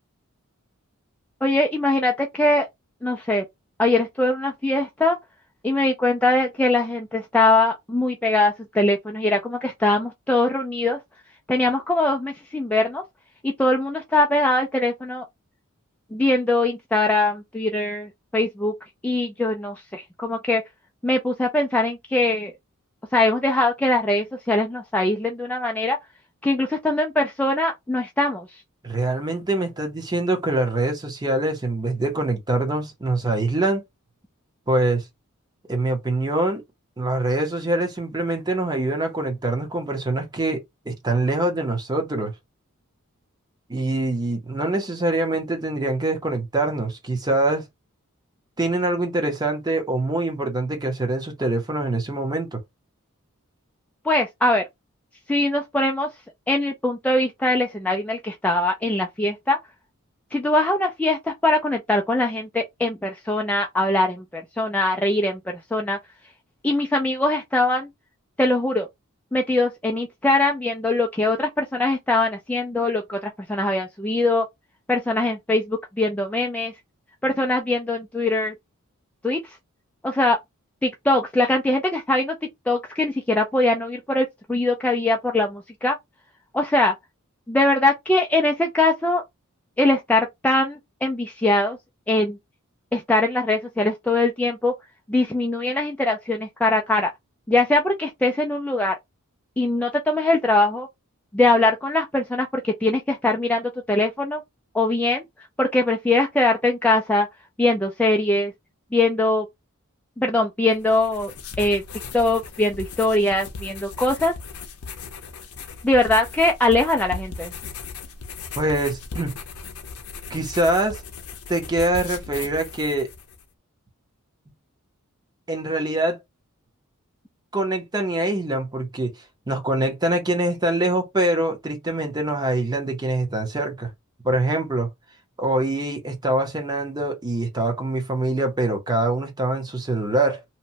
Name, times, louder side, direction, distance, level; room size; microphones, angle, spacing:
voice 1, 1.4-2.7 3.0-3.4 3.8-5.2 5.6-11.0 11.5-13.0 13.4-15.3 16.1-18.7 19.0-20.6 21.0-22.5 23.1-26.0 26.4-28.5 54.0-54.6 55.3-56.1 56.5-59.6 60.3-66.0 66.6-67.9 68.4-68.9 69.3-74.5 74.9-76.7 77.2-78.5 79.2-79.4 80.0-80.4 80.8-82.3 82.7-86.0 86.5-86.9 87.5-89.2 89.8-91.8 92.1-92.4 92.9-94.7 95.1-97.1 97.5-98.9 99.6-100.9 101.3-104.4 104.7-105.2 105.6-107.3 107.6-108.5 108.9-109.4 110.2-111.3 111.6-111.8 112.1-114.3 115.8-117.5, left 2 dB, 5° left, 0.3 m, -22 dB
voice 2, 28.8-33.8 34.7-35.0 35.7-36.6 37.0-42.3 43.7-47.6 48.6-52.6 118.6-119.3 120.3-121.0 121.5-123.1 125.5-126.2 127.5-129.1 129.5-133.9 134.2-134.9 135.4-140.4, right 2 dB, 20° right, 0.7 m, -24 dB
sound 1, 110.7-123.4, left 4 dB, 75° left, 0.6 m, -37 dB
2.9 x 2.1 x 2.6 m
head